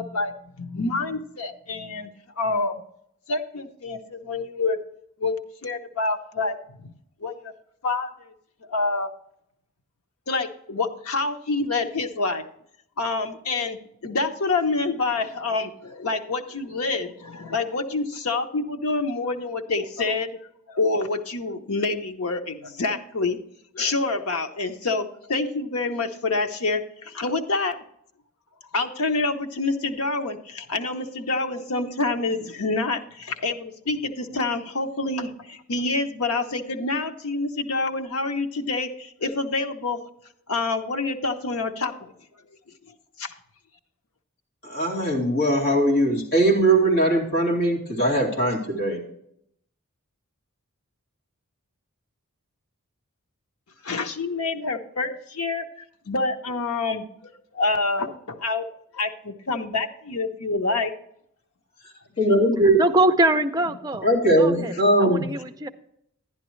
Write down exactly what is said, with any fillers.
like mindset and um, circumstances when you were when you shared about like what your father's uh, like what how he led his life, um, and that's what I meant by um, like what you lived, like what you saw people doing more than what they said or what you maybe were exactly sure about. And so thank you very much for that share. And with that, I'll turn it over to Mister Darwin. I know Mister Darwin sometimes is not able to speak at this time. Hopefully he is, but I'll say good night to you, Mister Darwin. How are you today? If available, uh, what are your thoughts on our topic? I'm well. How are you? Is A M River not in front of me? Because I have time today. She made her first share, but um, uh, I'll, I can come back to you if you would like. No, go, Darren. Go, go. Go Okay. ahead. I want to Um, hear what you have.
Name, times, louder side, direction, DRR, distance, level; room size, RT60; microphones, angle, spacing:
voice 1, 0.0-2.1 2.4-2.8 3.3-4.8 5.2-6.9 7.2-7.5 7.8-8.3 8.6-9.1 10.3-12.4 13.0-23.4 23.7-27.8 28.7-40.0 40.5-42.1 42.5-42.6 43.2-43.3 53.8-55.7 56.1-58.7 58.9-60.9, left 3 dB, 85° left, 5 dB, 0.9 m, -27 dB
voice 2, 44.6-49.0 61.8-62.8 64.0-65.3, right 1 dB, 50° left, -3 dB, 2.7 m, -20 dB
voice 3, 62.8-64.1 64.4-64.7 65.0-65.7, right 1 dB, 15° right, 7 dB, 0.5 m, -22 dB
11.0 x 10.5 x 3.1 m, 0.73 s
head